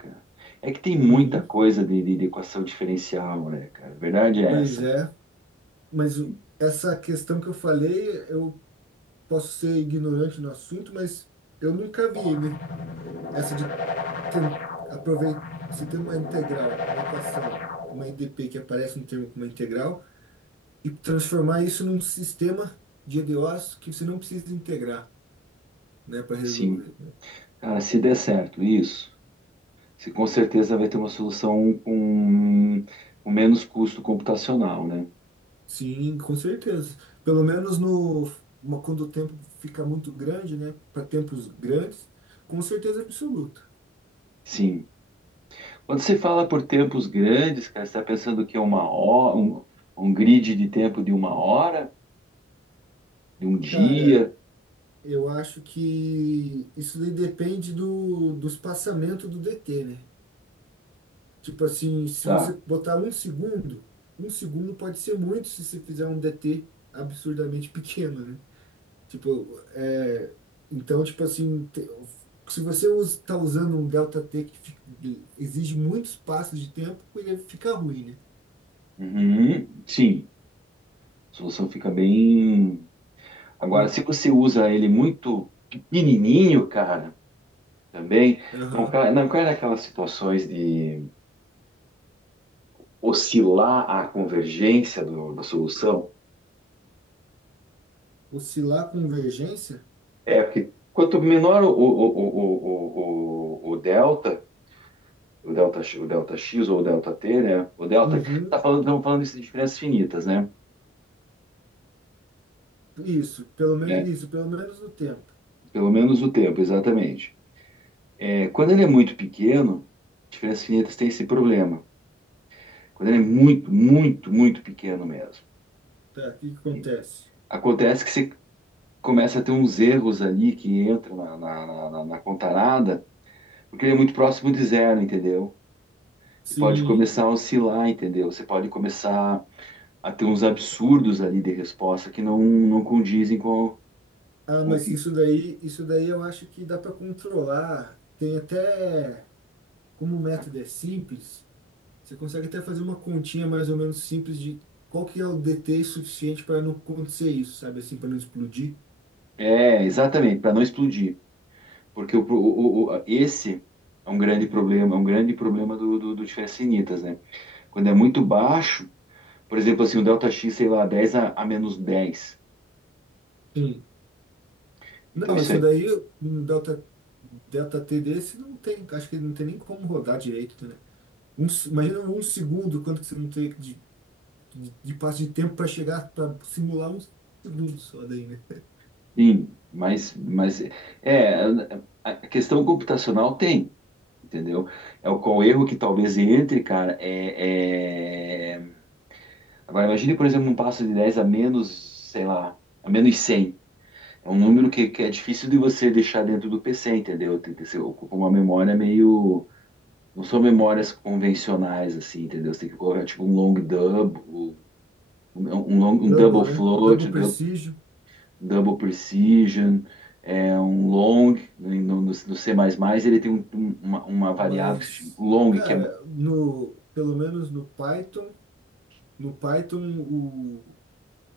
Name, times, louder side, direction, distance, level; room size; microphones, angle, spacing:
voice 1, 0.0-4.6 26.5-26.8 27.2-29.1 30.0-35.1 44.5-44.8 45.5-49.6 50.0-51.9 53.4-54.3 62.3-62.5 79.0-80.3 81.3-82.8 83.2-85.4 85.7-87.1 87.9-91.1 93.0-96.1 100.3-100.7 100.9-104.4 105.4-110.5 113.8-114.0 115.7-117.3 118.2-119.8 120.3-121.8 122.6-125.3 126.7-126.8 127.5-128.3 129.0-133.0 133.8-135.5 136.6-139.8 140.0-143.7 144.7-144.8 159.4-161.1 162.0-163.6 164.1-168.9 169.5-172.3 175.2-175.6 189.2-193.7 194.3-198.7 199.7-202.5 202.8-203.5 203.9-209.4 210.2-214.6 215.3-217.3 218.4-225.8, right 1 dB, 25° right, 0.8 m, -21 dB
voice 2, 1.0-1.4 4.5-5.1 5.9-6.3 6.6-8.5 9.3-11.2 11.6-12.6 13.3-13.7 14.1-14.6 14.9-15.4 15.8-20.0 20.8-22.7 23.1-25.0 26.1-27.1 35.7-38.3 38.6-42.0 42.5-43.5 53.7-54.1 55.0-60.0 61.4-63.8 64.2-66.6 66.9-68.4 69.1-70.3 70.7-72.1 72.5-78.2 83.7-83.9 88.5-88.9 98.3-99.8 108.0-108.5 113.0-115.2 126.2-127.1 136.5-137.0 144.5-147.9 148.2-149.2 150.0-151.4 152.1-154.6 154.9-158.8 173.5-173.8 175.1-176.8 177.3-180.8 181.4-183.8 184.5-187.0 187.4-188.6 216.0-217.7 224.4-224.9 225.6-228.3 229.2-230.6, right 2 dB, 85° right, 0.6 m, -27 dB
sound 1, 12.1-18.1, left 4 dB, 40° left, 0.6 m, -32 dB
4.2 x 2.6 x 2.3 m
head